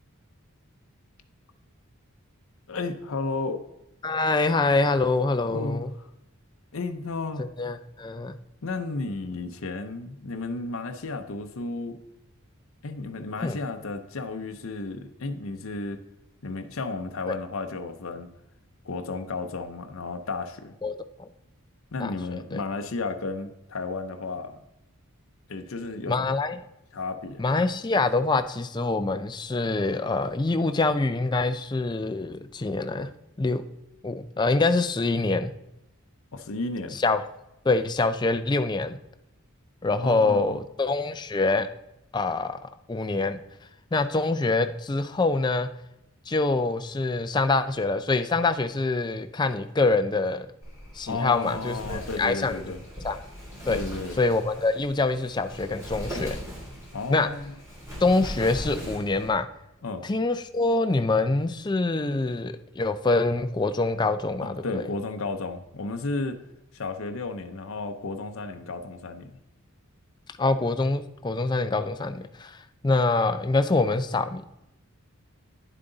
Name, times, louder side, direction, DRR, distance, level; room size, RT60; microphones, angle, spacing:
voice 1, 2.7-3.6 5.5-6.1 6.7-7.5 8.6-12.0 12.8-16.0 16.4-18.3 18.8-20.7 21.9-24.6 25.5-26.3 26.9-27.6 36.3-37.0 40.0-40.6 51.1-52.8 53.7-54.2 56.9-57.5 59.8-60.1 64.4-66.4 66.7-69.3, left 3 dB, 65° left, 7 dB, 0.6 m, -33 dB
voice 2, 4.0-5.9 7.4-8.4 13.4-13.6 17.3-17.4 20.8-20.9 21.2-21.3 22.0-22.1 22.5-22.6 26.1-26.6 27.4-33.1 33.4-33.6 34.0-35.5 36.9-37.2 37.7-39.0 39.8-41.7 42.1-42.6 42.9-43.4 43.9-45.7 46.3-50.5 50.9-52.6 53.0-53.2 53.7-53.8 54.2-56.4 57.1-57.3 58.0-59.5 60.0-64.9 70.4-72.6 72.8-74.4, left 3 dB, 20° left, 9 dB, 0.4 m, -25 dB
Wind, 50.6-59.3, equal, 15° right, 3.4 m, -39 dB
10.0 x 7.5 x 3.9 m, 0.89 s
head